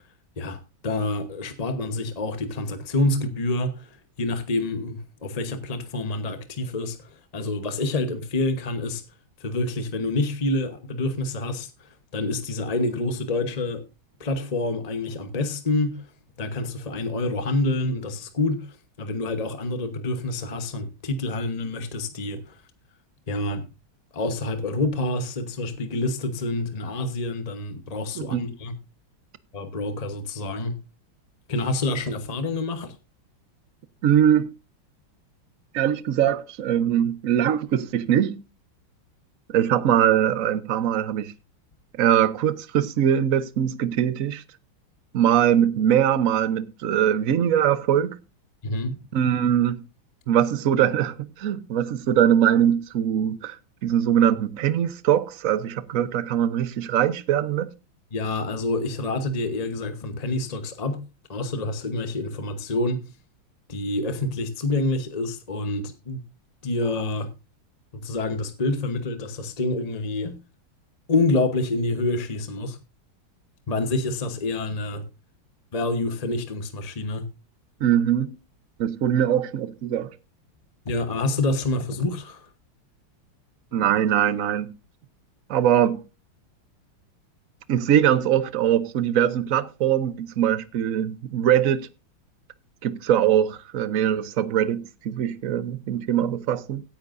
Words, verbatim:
Ja, da spart man sich auch die Transaktionsgebühr, je nachdem, auf welcher Plattform man da aktiv ist. Also, was ich halt empfehlen kann, ist für wirklich, wenn du nicht viele Bedürfnisse hast, dann ist diese eine große deutsche Plattform eigentlich am besten. Da kannst du für einen Euro handeln und das ist gut. Aber wenn du halt auch andere Bedürfnisse hast und Titel handeln möchtest, die ja außerhalb Europas jetzt zum Beispiel gelistet sind, in Asien, dann brauchst du Mhm. andere äh, Broker sozusagen. Genau, hast du da schon Erfahrung gemacht? Mm, Ehrlich gesagt, ähm, langfristig nicht. Ich habe mal, ein paar Mal habe ich eher kurzfristige Investments getätigt, mal mit mehr, mal mit äh, weniger Erfolg. Mhm. Mm, Was ist so deine, was ist so deine Meinung zu diesen sogenannten Penny Stocks? Also ich habe gehört, da kann man richtig reich werden mit. Ja, also ich rate dir eher gesagt von Penny Stocks ab, außer du hast irgendwelche Informationen, die öffentlich zugänglich ist und dir sozusagen das Bild vermittelt, dass das Ding irgendwie unglaublich in die Höhe schießen muss. Aber an sich ist das eher eine Value-Vernichtungsmaschine. Mhm. Das wurde mir auch schon oft gesagt. Ja, hast du das schon mal versucht? Nein, nein, nein. Aber ich sehe ganz oft auf so diversen Plattformen, wie zum Beispiel Reddit, gibt es ja auch äh, mehrere Subreddits, die sich äh, mit dem Thema befassen.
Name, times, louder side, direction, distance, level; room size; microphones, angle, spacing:
voice 1, 0.8-9.0 9.4-13.8 14.2-16.1 16.4-22.6 23.3-23.7 24.1-28.7 29.5-30.8 31.5-32.9 48.6-49.0 58.1-61.0 61.3-63.1 63.7-66.2 66.6-67.3 67.9-70.4 71.1-72.8 73.7-75.0 75.7-77.3 80.8-82.5, left 2 dB, 30° left, 0.7 m, -27 dB
voice 2, 34.0-34.5 35.7-38.4 39.5-41.3 42.0-44.4 45.1-48.2 49.1-49.8 50.3-53.6 53.8-57.7 77.8-78.4 78.8-80.1 83.7-84.7 85.5-86.0 87.7-91.9 92.8-96.8, right 10 dB, 55° right, 1.0 m, -22 dB
16.5 x 10.0 x 2.6 m
omnidirectional pair, 2.3 m